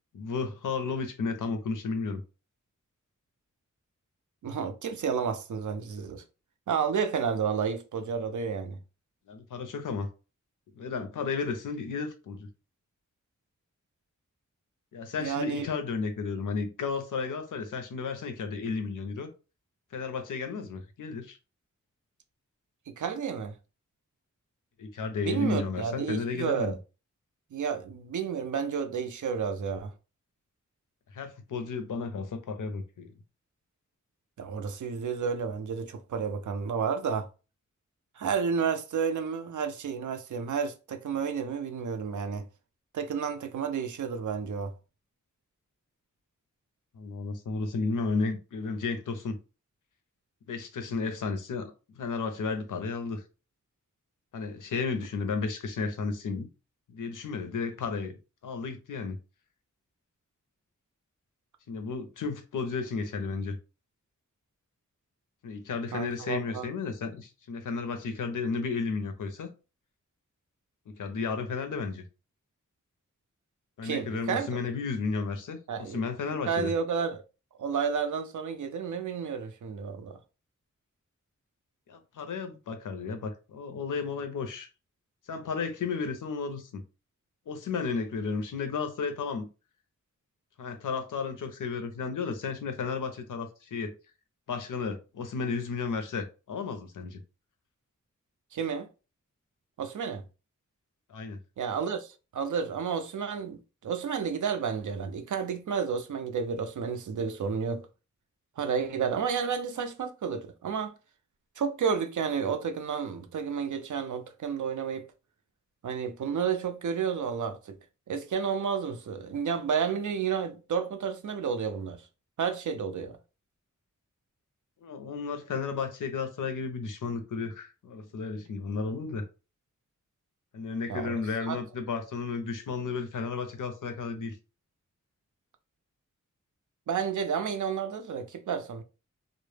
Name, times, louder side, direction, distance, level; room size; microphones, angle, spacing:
voice 1, 0.1-2.2 9.3-10.1 10.8-12.5 14.9-19.3 19.9-21.4 24.8-26.8 31.1-33.1 46.9-49.4 50.5-53.2 54.3-56.5 56.9-59.2 61.7-63.6 65.4-69.5 70.9-72.0 73.8-76.7 81.9-84.7 85.3-86.8 87.5-89.5 90.6-93.9 94.5-97.2 101.1-101.4 124.8-129.3 130.5-134.4, left 4 dB, 85° left, 0.5 m, -33 dB
voice 2, 4.4-6.2 6.7-8.8 15.2-15.7 22.9-23.5 25.2-26.7 27.5-29.9 34.4-37.3 38.2-42.4 42.9-44.7 65.9-66.7 73.8-74.5 75.7-76.0 76.5-77.2 77.6-80.2 98.5-98.9 99.8-100.2 101.6-107.8 108.6-110.9 111.6-115.1 115.8-117.8 118.1-122.0 122.4-123.2 130.9-131.2 131.5-131.6 136.9-138.8, right 6 dB, 75° right, 0.4 m, -31 dB
2.0 x 2.0 x 3.1 m
wide cardioid pair, 95°, 31 cm